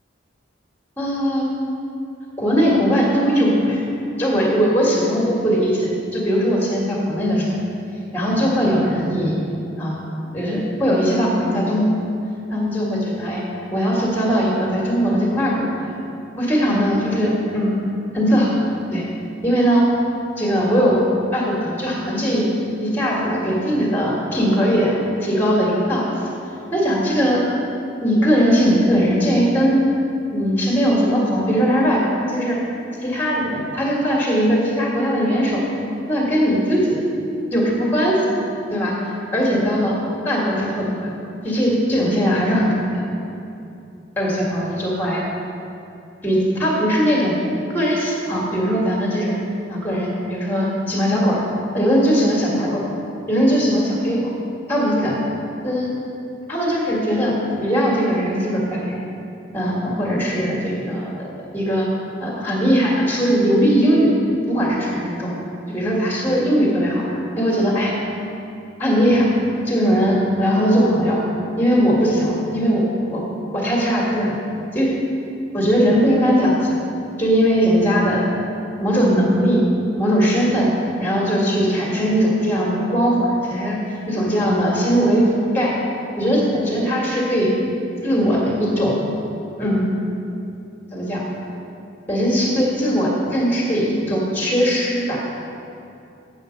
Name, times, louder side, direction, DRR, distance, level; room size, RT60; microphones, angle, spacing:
voice 1, 1.0-1.4 2.4-3.8 4.2-7.5 8.1-9.3 9.8-11.9 12.5-13.4 13.7-16.0 16.4-17.7 18.1-18.6 18.9-19.0 19.4-19.8 20.4-21.1 21.3-22.5 22.8-24.9 25.2-26.1 26.7-27.4 28.0-29.9 30.3-32.6 33.0-35.6 36.1-37.1 37.5-38.4 38.7-38.9 39.3-40.0 40.2-41.1 41.4-43.1 43.6-43.7 44.2-45.2 46.2-47.4 47.7-49.4 49.7-51.4 51.7-52.8 53.3-54.3 54.7-55.2 55.6-55.9 56.5-59.0 59.5-61.2 61.5-61.9 62.2-64.2 64.5-65.3 65.7-67.0 67.4-67.9 68.8-69.3 69.7-71.2 71.6-73.2 73.5-74.4 74.7-74.9 75.5-76.7 77.2-78.2 78.8-79.6 80.0-80.7 81.0-83.8 84.1-85.8 86.2-87.5 88.0-89.1 89.6-89.9 90.9-91.2 92.1-95.2, equal, 10° left, -4 dB, 1.9 m, -19 dB
8.2 x 7.2 x 5.2 m, 2.7 s
head